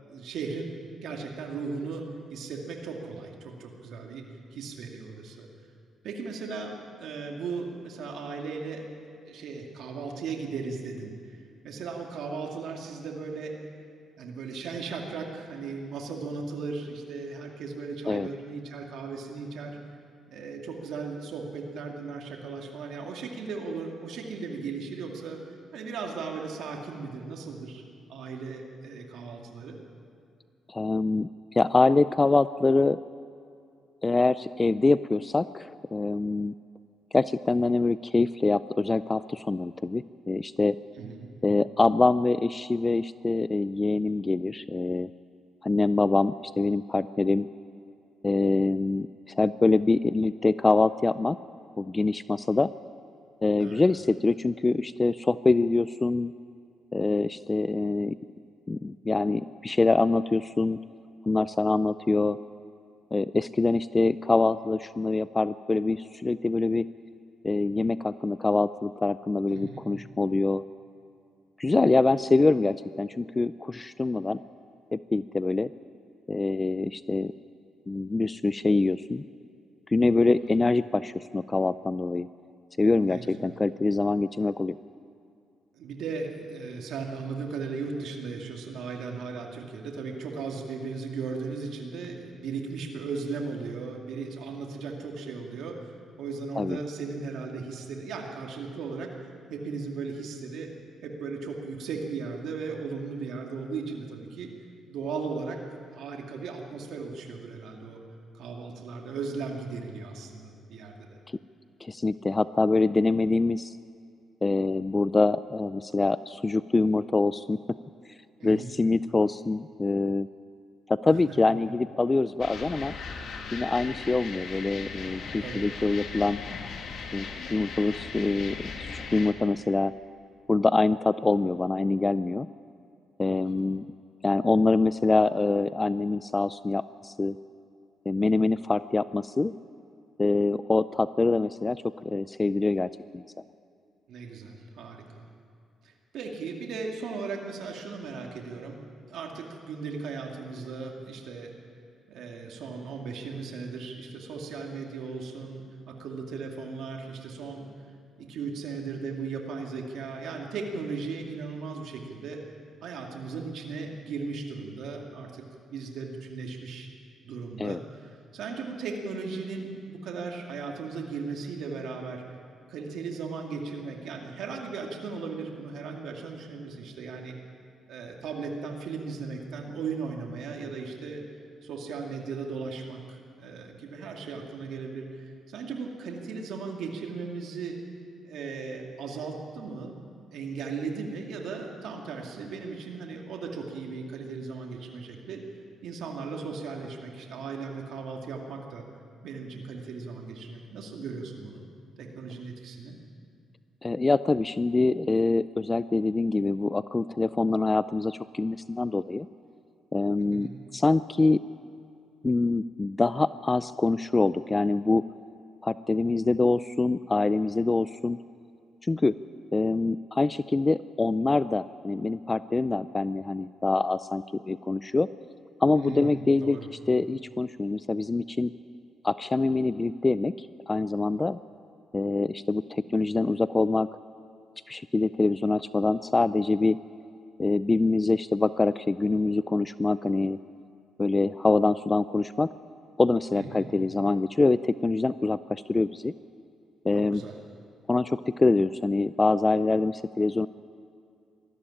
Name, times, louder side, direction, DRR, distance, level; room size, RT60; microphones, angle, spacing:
voice 1, 0.1-2.0 2.3-5.5 6.0-8.9 9.3-11.4 11.6-13.6 14.2-19.8 20.3-25.4 25.7-27.8 28.1-29.8 41.0-41.3 53.6-53.8 69.5-69.9 83.0-83.5 85.7-100.7 101.0-104.5 104.9-105.6 105.9-108.0 108.3-111.2 118.4-118.8 125.4-125.7 133.3-133.6 144.1-145.3 145.8-148.8 149.1-151.5 152.1-157.7 158.2-162.5 162.8-165.4 165.7-166.9 167.2-172.2 172.7-177.4 177.9-181.2 181.6-187.8 188.2-190.0 190.3-195.4 195.8-198.8 199.2-201.6 202.0-203.0 210.2-210.5 225.8-226.7 243.3-243.7 246.9-247.3, right 4 dB, 75° right, 1 dB, 2.4 m, -37 dB
voice 2, 30.7-33.0 34.0-36.5 37.1-40.8 41.4-45.1 45.6-47.5 48.2-51.4 51.8-52.7 53.4-56.3 56.9-58.2 58.7-60.8 61.3-62.4 63.1-66.9 67.4-70.6 71.6-74.4 74.9-75.7 76.3-77.3 77.9-79.2 79.9-82.3 82.8-84.8 96.6-96.8 111.8-113.8 114.4-117.8 118.4-120.3 120.9-122.9 123.5-126.4 127.1-129.9 130.5-132.5 133.2-133.8 134.2-137.4 138.1-139.5 140.2-143.2 167.6-167.8 203.8-209.3 209.9-211.4 212.2-215.0 215.6-218.2 218.8-219.1 219.5-225.1 225.6-228.5 229.0-231.4 231.9-233.9 234.7-236.8 237.4-240.4 241.0-242.5 243.0-246.1 246.8-247.2 247.9-250.5, left 3 dB, 25° left, 15 dB, 0.4 m, -25 dB
sound 1, 122.4-129.3, left 5 dB, 65° left, 2.1 m, -38 dB
19.5 x 14.0 x 9.9 m, 2.4 s
cardioid pair, 90°, 0 cm